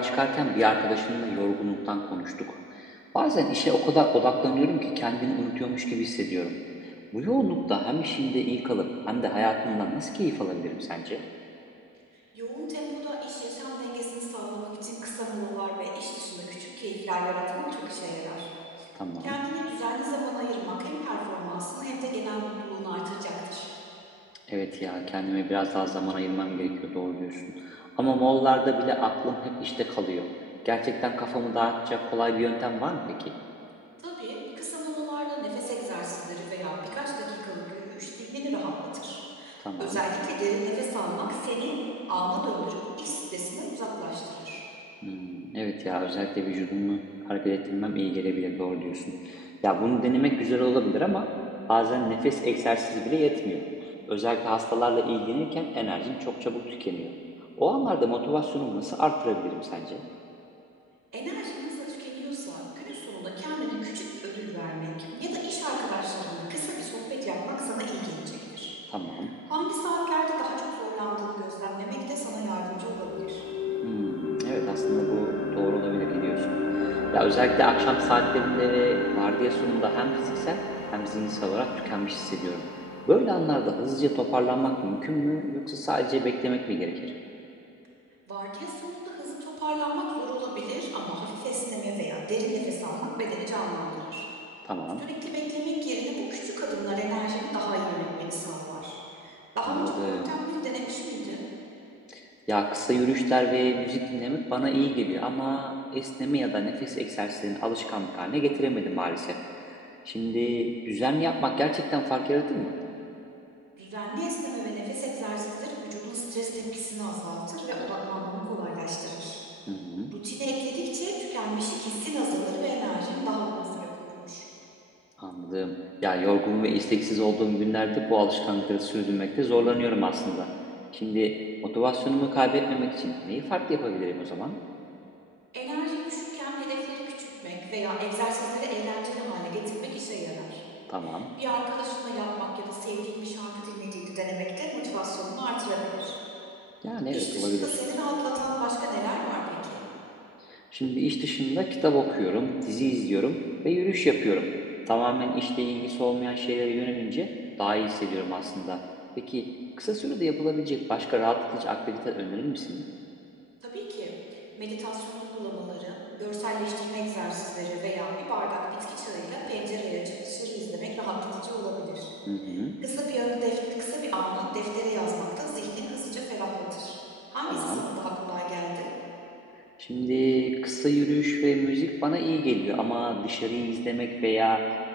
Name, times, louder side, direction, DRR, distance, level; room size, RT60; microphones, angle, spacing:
voice 1, 0.0-6.6 6.8-11.2 18.9-19.4 24.5-30.3 30.6-33.3 39.6-40.0 45.0-51.3 51.7-57.1 57.6-60.0 68.9-69.3 73.8-76.5 76.7-80.6 80.9-82.6 83.1-86.9 94.7-95.0 99.7-100.4 102.1-112.7 119.7-120.1 125.2-125.7 126.0-130.5 130.9-131.4 131.6-134.6 140.9-141.3 146.8-147.8 150.4-154.5 154.9-157.3 157.6-158.8 159.3-159.4 159.8-162.8 172.3-172.8 177.5-177.8 179.8-184.6, equal, ahead, 2 dB, 0.3 m, -27 dB
voice 2, 12.3-18.5 18.8-18.9 19.2-23.7 34.0-41.7 42.1-44.7 61.1-68.7 69.1-73.4 88.3-94.3 95.0-101.4 113.8-119.4 120.1-124.4 135.5-140.6 141.0-146.2 147.1-149.8 163.6-168.6 168.9-172.1 172.4-177.0 177.3-178.9, right 2 dB, 70° right, -2 dB, 1.2 m, -32 dB
sound 1, 72.1-72.2 72.6-84.7, left 2 dB, 75° left, 0.8 m, -30 dB
8.3 x 4.5 x 3.4 m, 2.9 s
cardioid pair, 65°, 32 cm